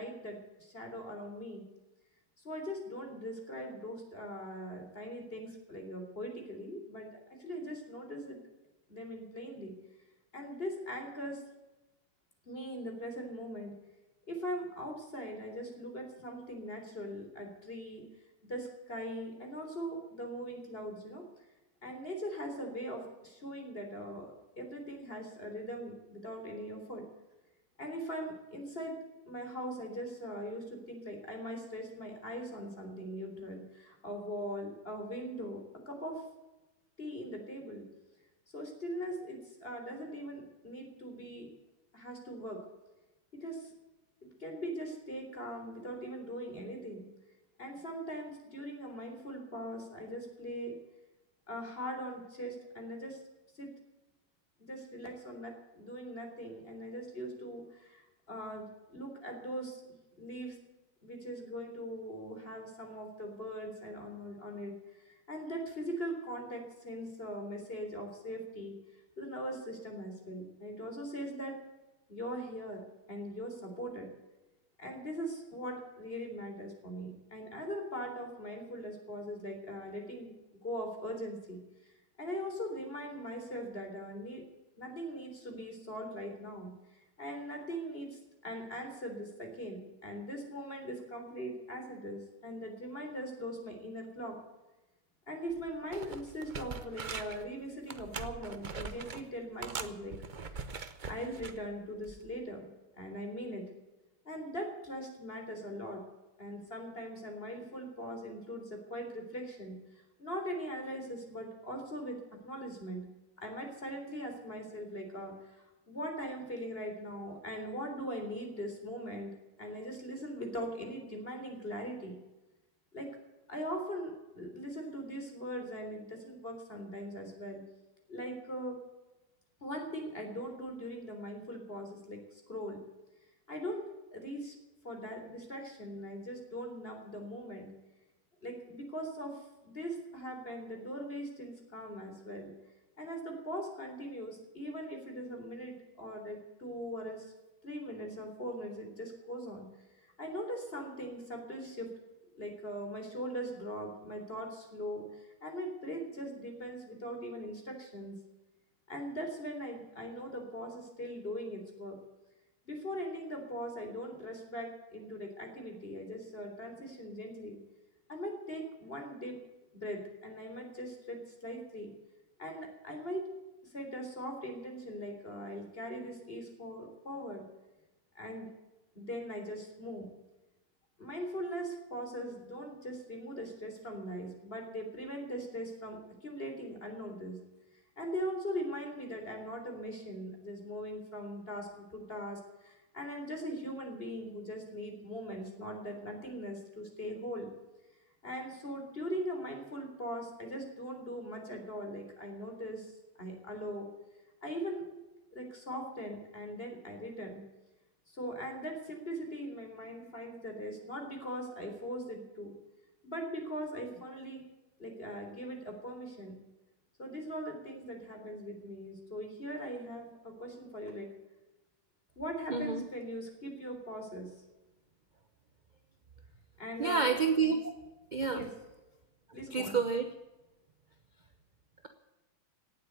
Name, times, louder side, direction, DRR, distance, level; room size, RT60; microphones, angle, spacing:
voice 1, 0.0-1.7 2.4-8.4 8.9-9.7 10.3-11.4 12.5-13.7 14.3-18.0 18.4-21.2 21.8-27.0 27.8-29.0 29.3-36.2 37.0-37.8 38.5-41.5 41.9-42.6 43.4-43.7 44.4-47.1 47.6-50.7 51.5-53.2 53.5-53.7 54.6-59.8 60.2-60.6 61.0-68.8 69.2-71.6 72.1-72.8 73.1-74.1 74.8-80.3 80.6-81.6 82.2-84.4 84.8-94.4 95.3-100.1 100.5-100.6 101.1-102.7 103.0-103.7 104.2-106.0 106.4-109.8 110.2-112.2 112.4-113.1 113.4-119.3 119.6-122.2 122.9-123.1 123.5-127.6 128.1-128.8 129.6-132.8 133.5-133.9 134.1-134.6 134.8-137.7 138.4-142.5 143.0-147.3 147.6-149.7 150.2-151.9 152.3-158.2 158.9-162.0 162.7-167.6 168.1-169.4 169.7-171.9 172.4-173.2 173.6-177.5 178.2-178.5 179.0-180.1 181.0-187.4 188.0-197.5 198.2-202.9 203.2-203.9 204.4-204.8 205.3-207.4 208.1-212.6 213.0-214.4 214.8-216.4 217.0-221.1 222.2-224.3 226.6-227.2 228.3-228.5 229.3-229.8, equal, 25° left, 3 dB, 3.9 m, -41 dB
sound 1, 95.5-95.6 95.9-97.5 97.9-99.2 99.6-101.6 102.1-102.3, right 4 dB, 90° right, 0.4 m, -42 dB
voice 2, 222.5-222.8 226.8-227.7 228.1-228.4 229.5-230.1, right 5 dB, 35° right, 7 dB, 0.7 m, -29 dB
18.0 x 8.3 x 9.3 m, 1.0 s
omnidirectional pair, 2.4 m